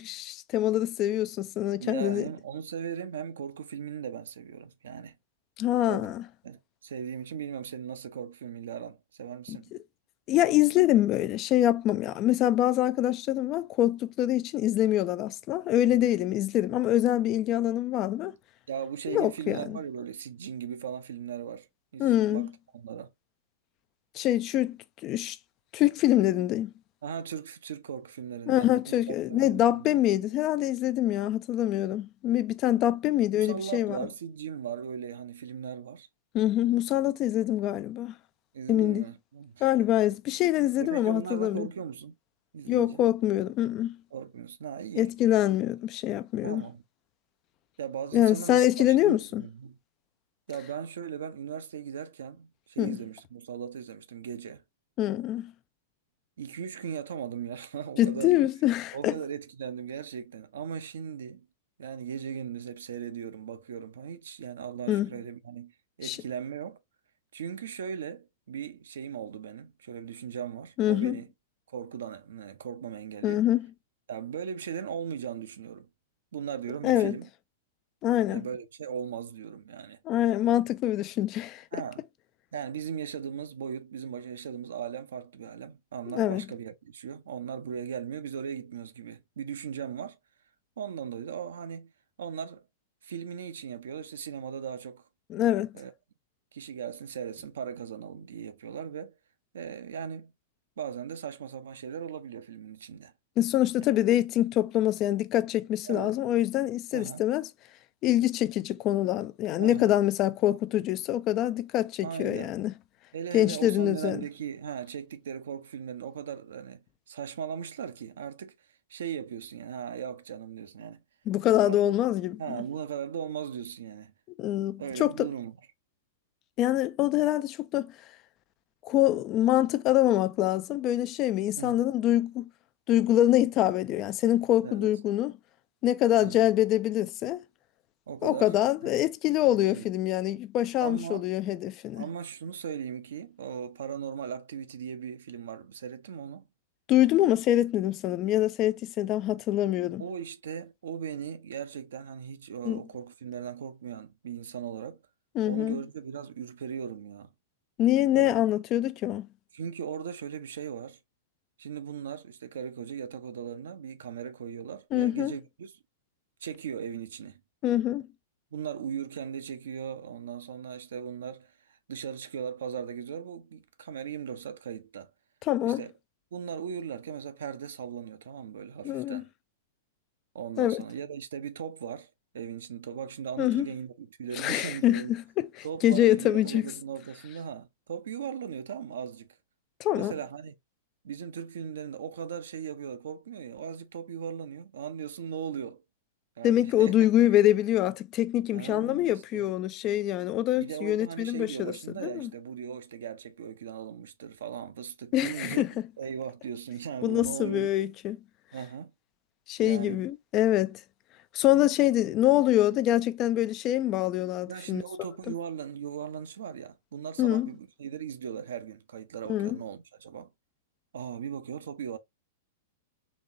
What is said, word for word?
temaları seviyorsun sana Ya kendini. hem onu severim hem korku filmini de ben seviyorum. Yani korku Ha. sevdiğim için bilmiyorum senin nasıl korku filmiyle aran. Sever misin? Ya izlerim böyle şey yapmam ya. Mesela bazı arkadaşlarım var korktukları için izlemiyorlar asla. Öyle değilim izlerim ama özel bir ilgi alanım var mı? Ya bu şey gibi Yok filmler yani. var ya böyle Siccin gibi falan filmler var. Hiç Hmm. baktım onlara. Şey şu t- ş- Türk filmlerindeyim. Aha Türk Türk korku filmlerinden Aha, Türk ne Musallat var. Dabbe miydi? Herhalde izledim ya hatırlamıyorum. Bir, bir tane Dabbe miydi? Öyle bir şey Musallat var. var, Siccin var öyle hani filmler var. Hı hı. Musallat'ı izledim galiba. İzledin Emin değilim. mi? Galiba iz- bir şeyler E izledim peki ama onlardan hatırlamıyorum. korkuyor musun? Yok İzleyince. korkmuyorum. Hı hı. Korkmuyorsun. Ha iyi. Etkilenmiyorum. Bir şey yapmıyorum. Tamam. Ya bazı Yani insanlar sen mesela etkileniyor şey musun? ya ben şöyle ben üniversiteye giderken şey Hı izlemiştim. Musallat'ı izlemiştim gece. hı. iki üç gün yatamadım ya. O Ciddi kadar misin? o kadar etkilendim gerçekten. Ama şimdi yani gece gündüz hep seyrediyorum, bakıyorum falan. Hiç yani Allah'a Hı. şükür öyle bir hani Ş- etkilenme yok. Çünkü şöyle bir şeyim oldu benim. Şöyle bir düşüncem var. Hı O hı. beni korkudan e, korkmamı Hı engelliyor. hı. Ya böyle bir şeylerin olmayacağını düşünüyorum. Bunlar diyorum bir Evet. film. Yani Aynen. böyle bir şey olmaz diyorum yani. Aynen. Mantıklı bir düşünce. Ha. Yani bizim yaşadığımız boyut, bizim başa yaşadığımız alem farklı bir alem. Onlar Evet. başka bir yerde yaşıyor. Onlar buraya gelmiyor, biz oraya gitmiyoruz gibi bir düşüncem var. Ondan dolayı da o hani onlar filmini için yapıyorlar. İşte sinemada daha çok Evet. e, kişi gelsin, seyretsin, para kazanalım diye yapıyorlar ve e, yani bazen de saçma sapan şeyler olabiliyor filmin içinde. E sonuçta tabii reyting toplaması yani dikkat çekmesi Tabii. lazım. O yüzden ister Aha, istemez ilgi çekici konular. Yani ne aha. kadar mesela korkutucuysa o kadar dikkat çekiyor Aynen. yani. Hele hele o Gençlerin son üzerine. dönemdeki ha çektikleri korku filmlerini o kadar hani saçmalamışlar ki artık şey yapıyorsun yani ha yok canım diyorsun yani. Bu kadar da Ama olmaz gibi. ha buna kadar da olmaz diyorsun yani. Hmm, Öyle Çok bir da durum var. yani o da herhalde çok da ko- mantık aramamak lazım. Böyle şey mi? Hı hı. İnsanların duygu duygularına hitap ediyor. Yani senin korku Evet. duygunu ne kadar Evet. celbedebilirse O o kadar kadar evet, etkili oluyor etkili. film yani. Başarmış Ama oluyor hedefini. ama şunu söyleyeyim ki o Paranormal Activity diye bir film var. Seyrettin mi onu? Duydum ama seyretmedim sanırım. Ya da seyrettiysem de hatırlamıyorum. O işte o beni gerçekten hani hiç o, Hı o korku filmlerinden korkmayan bir insan olarak hı. onu hı. gördükçe biraz ürperiyorum ya. Niye ne Ee, anlatıyordu ki o? Çünkü orada şöyle bir şey var. Şimdi bunlar işte karı koca yatak odalarına bir kamera koyuyorlar Hı ve gece hı. gündüz çekiyor evin içini. Hı hı. Bunlar uyurken de çekiyor. Ondan sonra işte bunlar dışarı çıkıyorlar, pazarda geziyorlar. Bu kamera yirmi dört saat kayıtta. Tamam. İşte bunlar uyurlarken mesela perde sallanıyor tamam mı böyle Hı. hafiften. Ondan sonra Evet. ya da işte bir top var. Evin içinde top. Bak şimdi Hı hı. anlatırken yine tüylerim diken diken oldu. Top Gece var yatak yatamayacaksın. odasının ortasında ha. Top yuvarlanıyor tamam mı azıcık. Tamam. Mesela hani bizim Türk filmlerinde o kadar şey yapıyorlar korkmuyor ya. O azıcık top yuvarlanıyor. Anlıyorsun ne oluyor. Yani Demek ki o duyguyu verebiliyor artık. Teknik imkanla mı ha yapıyor işte. onu şey yani. O da Bir de orada hani yönetmenin şey diyor başarısı başında değil ya mi? işte bu diyor işte gerçek bir öyküden alınmıştır falan fıstık deyince eyvah diyorsun yani Bu burada ne nasıl bir oluyor? öykü? Aha. Şey Yani gibi. Evet. Sonra şeydi ne oluyor orada? Gerçekten böyle şeye mi bağlıyorlardı ya filmin işte o topun sonunda? yuvarlan yuvarlanışı var ya. Bunlar sabah Hı. bir şeyleri izliyorlar her gün. Kayıtlara bakıyor. Hı. Ne olmuş acaba? Aa bir bakıyor top yuvarlanıyor.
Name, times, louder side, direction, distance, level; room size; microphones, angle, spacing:
voice 1, 0.0-2.3 5.6-6.2 9.5-9.6 10.3-18.3 19.1-19.8 22.0-22.5 24.1-25.4 25.7-26.7 28.5-34.1 36.3-38.1 38.7-39.0 39.6-41.7 42.7-44.0 45.0-46.7 48.1-49.4 52.8-53.0 55.0-55.5 58.0-59.2 64.9-65.1 66.0-66.2 70.8-71.2 73.2-73.7 76.8-77.2 78.0-78.5 80.1-81.6 86.1-86.5 95.3-95.7 103.4-107.5 108.0-112.7 113.3-114.2 121.3-122.6 124.4-125.3 126.6-127.9 128.8-132.5 132.9-135.3 135.8-137.4 138.2-142.0 146.9-150.0 152.6-152.8 155.4-155.8 157.8-159.3 164.9-165.4 167.6-168.1 175.4-175.8 178.8-179.2 180.6-180.8 183.4-183.7 184.3-186.6 189.8-190.1 196.4-201.7 202.0-202.3 205.1-205.7 207.0-208.2 209.5-210.8 211.3-214.8 217.2-217.5 219.3-219.6, left 13 dB, 35° left, 0.4 m, -25 dB
voice 2, 1.8-5.2 5.9-6.1 6.4-9.7 15.8-16.0 18.7-21.7 21.9-23.1 27.0-30.0 33.3-36.1 38.5-39.9 40.8-42.1 42.5-43.0 44.1-45.1 46.4-46.8 47.8-49.8 50.5-54.6 56.4-58.3 58.9-61.4 61.8-65.7 66.0-66.8 67.3-71.3 71.7-73.4 74.1-75.9 76.3-77.3 78.3-80.0 81.7-82.0 82.5-90.2 90.8-91.9 92.2-92.6 93.0-95.0 95.7-95.9 96.5-99.2 99.5-100.3 100.8-103.1 105.9-106.2 106.9-107.2 109.6-109.9 112.0-112.5 113.1-116.8 117.1-118.5 118.9-121.0 121.6-121.9 122.4-124.1 124.8-125.6 131.6-131.8 134.6-134.9 136.2-136.4 138.1-138.5 139.5-139.8 140.8-141.2 141.9-146.5 150.0-155.0 155.4-157.3 158.2-158.3 159.5-161.0 161.6-165.7 166.4-167.4 168.5-171.5 171.9-175.1 175.7-175.9 176.3-179.3 180.3-182.1 182.3-185.1 185.6-189.3 189.9-190.5 191.0-195.8 196.4-196.9 198.5-199.5 200.6-207.7 208.5-208.9 209.6-210.0 214.5-220.3 220.9-222.0, right 8 dB, 60° right, 0.6 m, -38 dB
4.1 x 3.0 x 2.6 m
figure-of-eight pair, 100°, 0 cm